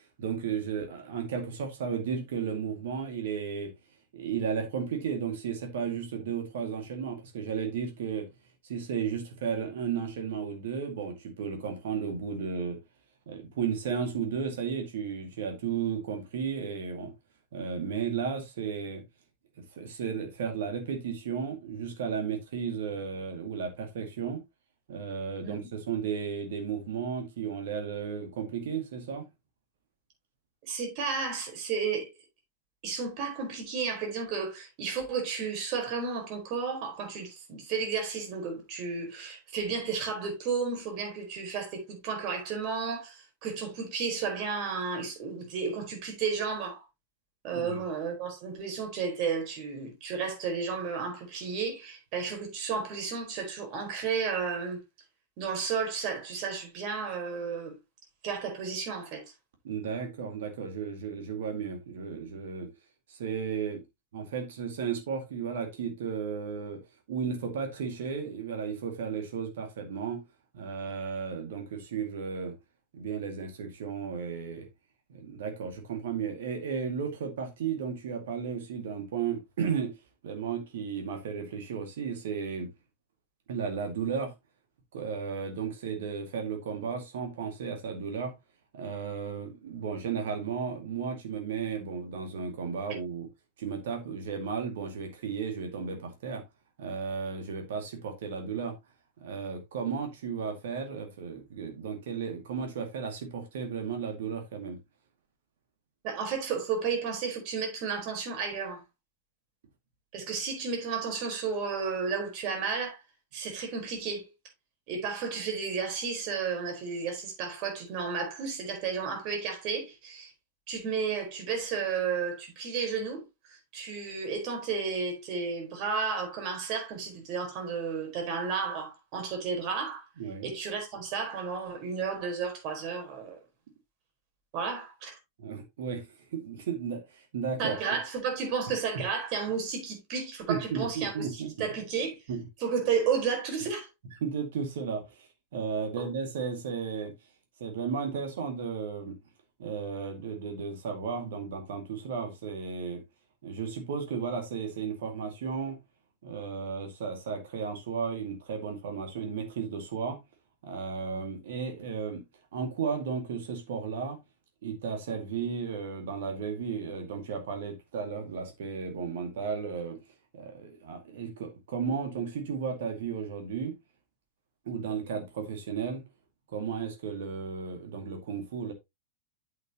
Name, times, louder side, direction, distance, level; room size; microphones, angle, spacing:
voice 1, 0.0-3.7 4.1-8.3 8.6-12.8 13.3-17.1 17.5-19.0 19.6-24.4 24.9-29.3 47.5-47.8 59.6-62.7 63.1-63.8 64.1-66.8 67.1-70.2 70.5-72.5 72.9-74.7 75.1-80.0 80.2-82.7 83.5-84.3 84.9-88.3 88.7-93.3 93.6-96.4 96.8-98.8 99.2-104.8 130.2-130.5 135.4-137.8 140.5-141.5 142.3-142.5 144.2-147.1 147.6-149.2 149.6-153.0 153.4-155.8 156.2-160.2 160.6-162.2 162.5-164.2 164.6-170.0 170.3-173.7 174.7-176.0 176.5-178.7, right 6 dB, 60° right, 2.2 m, -34 dB
voice 2, 30.6-32.1 32.8-46.8 47.4-54.8 55.4-57.8 58.2-59.2 106.0-108.8 110.1-113.0 113.3-114.3 114.9-120.3 120.7-130.1 130.4-133.4 134.5-135.2 137.6-142.2 142.6-143.9 146.0-146.1 161.1-161.2, right 5 dB, 45° right, 4.4 m, -32 dB
8.9 x 7.7 x 2.9 m
figure-of-eight pair, 90°, 0 cm